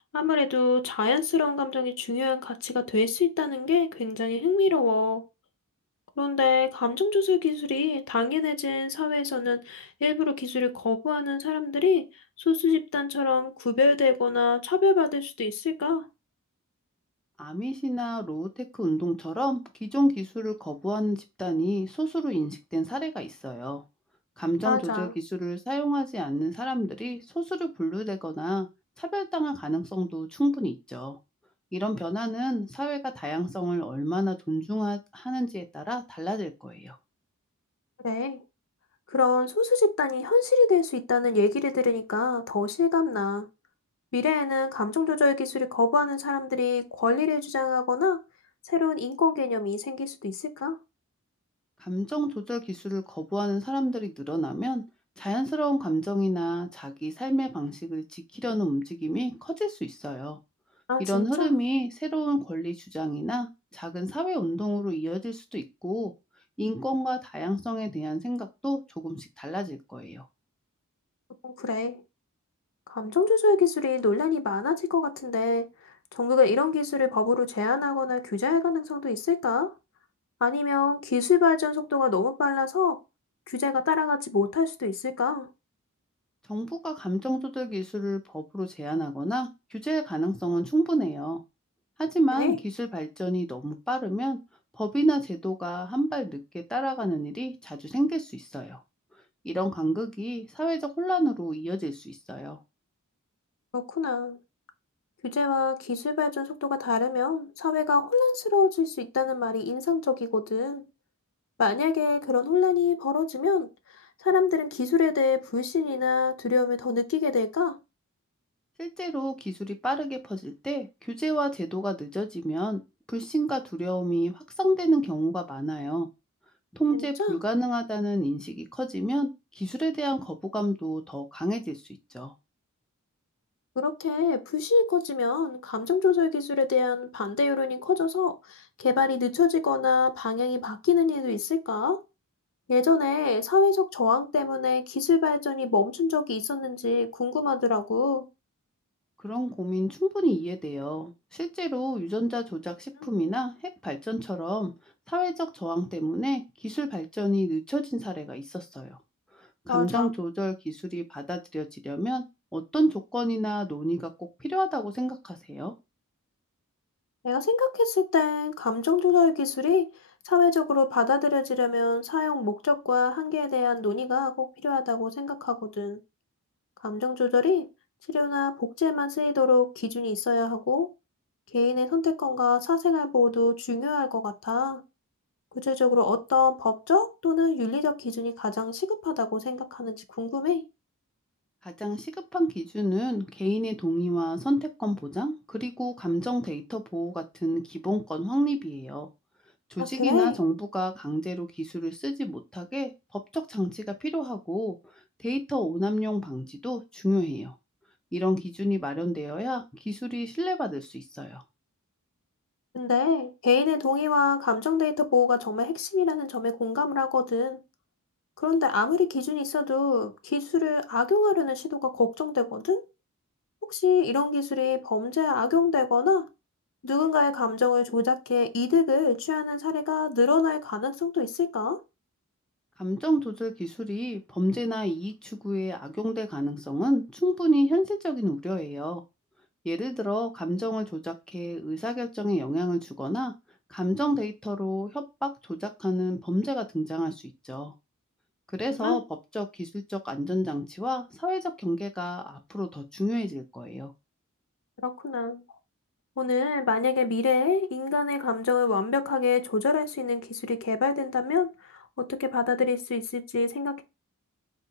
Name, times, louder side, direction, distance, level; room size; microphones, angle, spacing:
voice 1, 0.1-5.2 6.2-12.0 12.5-16.0 24.6-25.1 38.0-38.4 39.1-43.5 44.1-48.2 48.7-50.8 60.9-61.5 71.4-72.0 72.9-75.7 76.1-79.7 80.4-83.0 83.5-85.5 92.4-92.6 103.7-104.4 105.2-110.8 111.6-113.7 114.2-117.8 127.2-127.4 133.8-138.4 138.8-142.0 142.7-148.3 159.7-160.1 167.2-169.9 170.3-176.0 176.8-177.7 178.1-180.9 181.5-184.8 185.5-190.6 199.8-200.4 212.7-217.6 218.4-222.8 223.7-226.3 226.8-231.8 248.8-249.0 254.8-255.4 256.2-261.5 262.0-263.8, left 5 dB, 65° left, 0.5 m, -25 dB
voice 2, 17.4-18.5 18.8-23.8 24.4-28.7 29.0-31.2 31.7-37.0 51.8-54.8 55.2-60.4 61.0-66.1 66.6-70.2 86.5-91.4 92.0-94.4 94.7-98.8 99.4-102.6 118.8-122.8 123.1-126.1 126.7-129.3 129.6-131.8 132.1-132.3 149.2-154.7 155.1-159.0 159.4-162.2 162.5-165.7 191.6-199.1 199.7-204.8 205.2-207.5 208.1-211.4 232.8-239.0 239.6-243.3 243.7-247.7 248.6-249.0 249.3-253.9, equal, 5° left, 0.4 m, -29 dB
3.7 x 2.5 x 2.7 m
head